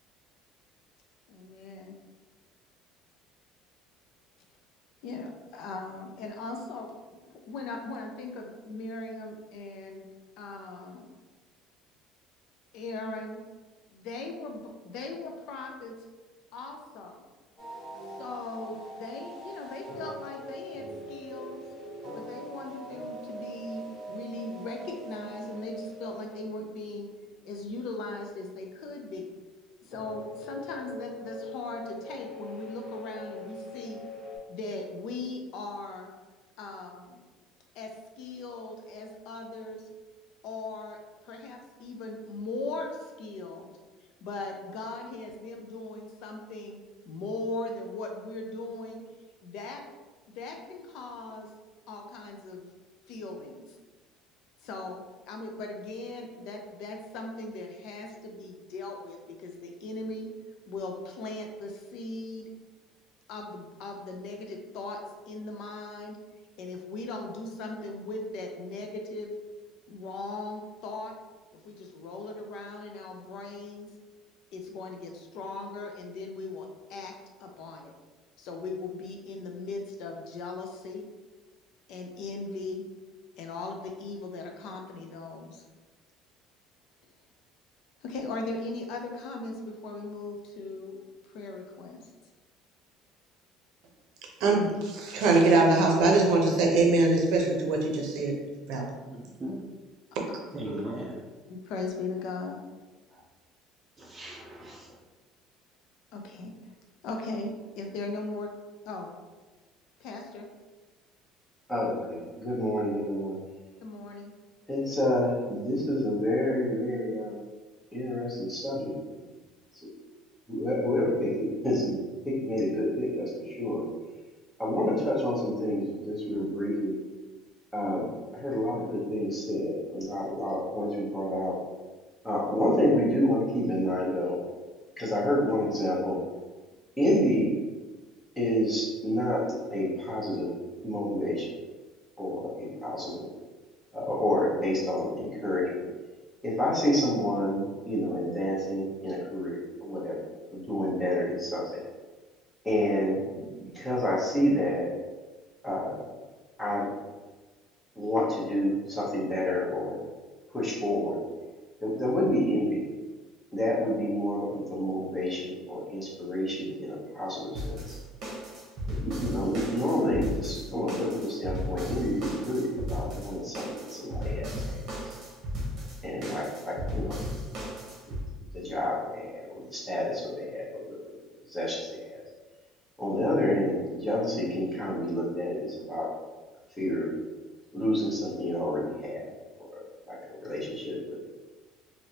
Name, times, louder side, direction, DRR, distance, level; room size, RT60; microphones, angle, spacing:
voice 1, 1.3-1.9 5.0-10.1 10.4-11.1 12.7-13.4 13.9-15.9 16.5-17.2 18.2-21.6 22.1-27.1 27.4-29.3 29.8-34.0 34.5-36.1 36.6-37.2 37.8-37.9 38.2-39.8 40.4-41.0 41.2-43.7 44.2-46.8 47.1-49.0 49.4-49.8 50.3-51.5 51.9-52.7 53.1-53.6 54.6-60.3 60.7-62.5 63.3-65.0 65.3-66.2 66.6-69.3 69.9-71.1 71.6-73.9 74.5-77.1 77.4-77.9 78.4-81.1 81.9-82.8 83.4-85.6 88.0-91.0 91.3-92.0 101.5-102.6 106.1-106.5 107.0-108.5 108.9-109.1 110.0-110.5 113.8-114.3, left 3 dB, 60° left, 3 dB, 0.5 m, -38 dB
sound 1, 17.6-26.8 29.9-34.4, equal, 45° left, 1.3 m, -42 dB
voice 2, 94.4-98.3 98.7-98.9, right 3 dB, 65° right, 0 dB, 0.7 m, -23 dB
voice 3, 99.1-99.6 100.5-101.2 103.1-103.2 104.0-105.0, right 1 dB, 20° right, -3 dB, 0.4 m, -38 dB
voice 4, 111.7-113.4 114.7-117.4 117.9-119.3 119.7-119.8 120.5-123.8 124.6-127.0 127.7-131.6 132.2-134.4 135.0-136.2 137.0-137.5 138.4-139.4 139.7-140.5 140.8-141.5 142.2-143.3 143.9-145.9 146.4-150.2 150.5-151.8 152.6-154.9 155.6-156.0 156.6-156.9 157.9-160.0 160.5-161.2 161.8-162.8 163.5-168.0 168.9-174.8 175.0-175.1 176.0-177.2 178.1-181.1 181.5-182.2 183.0-186.1 186.8-187.1 187.7-191.2, left 1 dB, 5° left, -7 dB, 0.9 m, -29 dB
sound 2, 167.5-178.2, left 1 dB, 40° right, 1.0 m, -35 dB
3.1 x 2.6 x 2.8 m, 1.3 s
cardioid pair, 170°, 0 cm